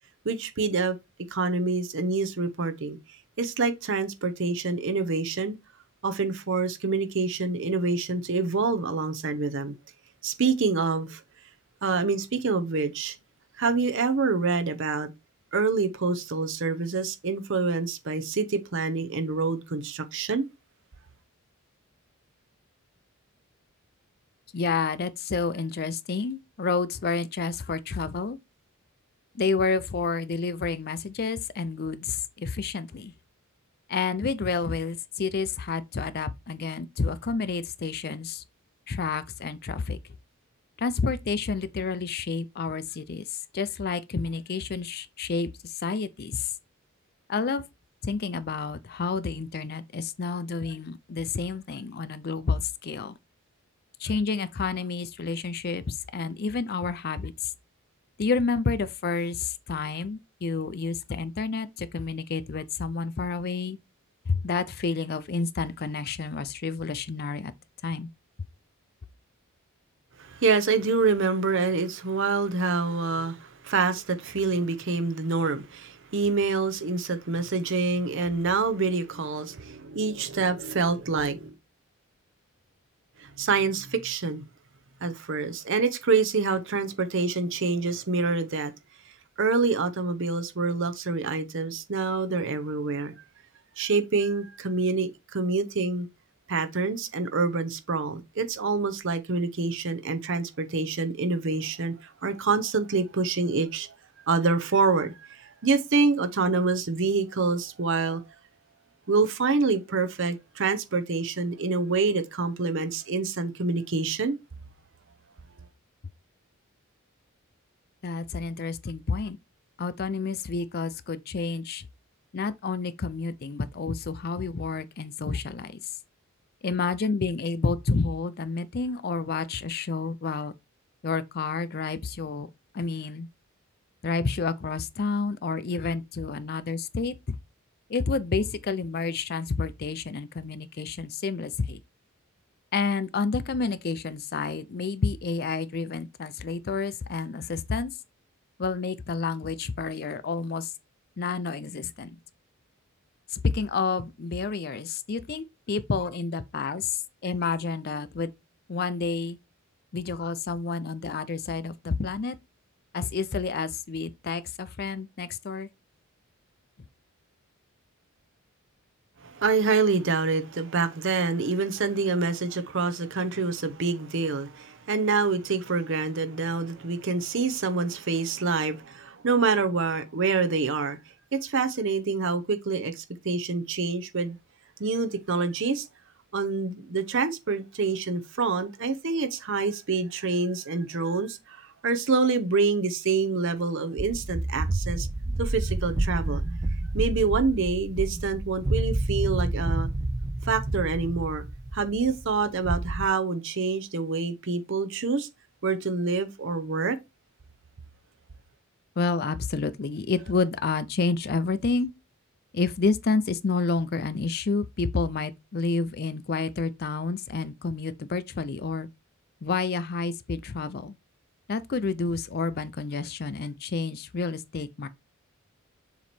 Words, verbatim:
which speed up economies and news reporting. It's like transportation innovation often force communication innovation to evolve alongside with them. Speaking of, uh, I mean, speaking of which, have you ever read about early postal services influenced by city planning and road construction? Yeah, that's so interesting. Roads weren't just for travel, they were for delivering messages and goods efficiently. And with railways, cities had to adapt again to accommodate stations, tracks, and traffic. Transportation literally shaped our cities, just like communication sh- shaped societies. I love thinking about how the internet is now doing the same thing on a global scale, changing economies, relationships, and even our habits. Do you remember the first time you used the internet to communicate with someone far away? That feeling of instant connection was revolutionary at the time. Yes, I do remember, and it's wild how uh, fast that feeling became the norm. Emails, instant messaging, and now video calls. Each step felt like science fiction at first. And it's crazy how transportation changes mirror that. Early automobiles were luxury items, now they're everywhere, shaping communi- commuting patterns and urban sprawl. It's almost like communication and transportation innovation are constantly pushing each other forward. Do you think autonomous vehicles while will finally perfect transportation in a way that complements instant communication? That's an interesting point. Autonomous vehicles could change not only commuting but also how we work and socialize. Imagine being able to hold a meeting or watch a show while your car drives you, I mean, drives you across town or even to another state. It would basically merge transportation and communication seamlessly. And on the communication side, maybe A I driven translators and assistants will make the language barrier almost nano existent. Speaking of barriers, do you think people in the past imagined that would one day video call someone on the other side of the planet as easily as we text a friend next door? I highly doubt it. Back then, even sending a message across the country was a big deal. And now we take for granted now that we can see someone's face live no matter where, where they are. It's fascinating how quickly expectations change with new technologies. On the transportation front, I think it's high speed trains and drones are slowly bringing the same level of instant access to physical travel. Maybe one day distance won't really feel like a factor anymore. Have you thought about how it would change the way people choose where to live or work? Well, absolutely. It would uh, change everything. If distance is no longer an issue, people might live in quieter towns and commute virtually or via high speed travel. That could reduce urban congestion and change real estate mar-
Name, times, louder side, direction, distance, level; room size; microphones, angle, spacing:
voice 1, 0.2-1.0 1.3-3.0 3.4-5.6 6.0-9.7 10.2-11.2 11.8-13.2 13.6-15.1 15.5-20.5 70.2-81.5 83.2-84.4 85.0-88.7 89.4-93.1 93.8-96.1 96.5-103.9 104.3-108.2 109.1-114.4 169.2-181.0 181.3-184.4 184.8-185.9 186.3-195.1 195.4-196.4 196.9-199.9 200.4-201.4 201.7-205.3 205.6-207.0, right 4 dB, 60° right, 0.7 m, -26 dB
voice 2, 24.5-28.4 29.4-33.1 33.9-38.4 38.9-40.0 40.8-43.3 43.5-46.5 47.3-47.6 48.0-53.1 54.0-57.3 58.2-63.8 64.3-67.5 67.8-68.1 118.0-119.4 119.8-121.8 122.3-125.7 126.6-130.5 131.0-132.5 132.7-133.3 134.0-137.4 137.9-141.8 142.7-147.9 148.6-150.7 151.2-152.1 153.4-158.3 158.7-159.4 159.9-162.4 162.9-165.7 209.0-211.9 212.5-218.9 219.4-221.0 221.5-224.9, left 4 dB, 45° left, 0.5 m, -29 dB
sound 1, 194.0-203.0, right 2 dB, 15° right, 0.4 m, -29 dB
7.1 x 3.0 x 4.3 m
head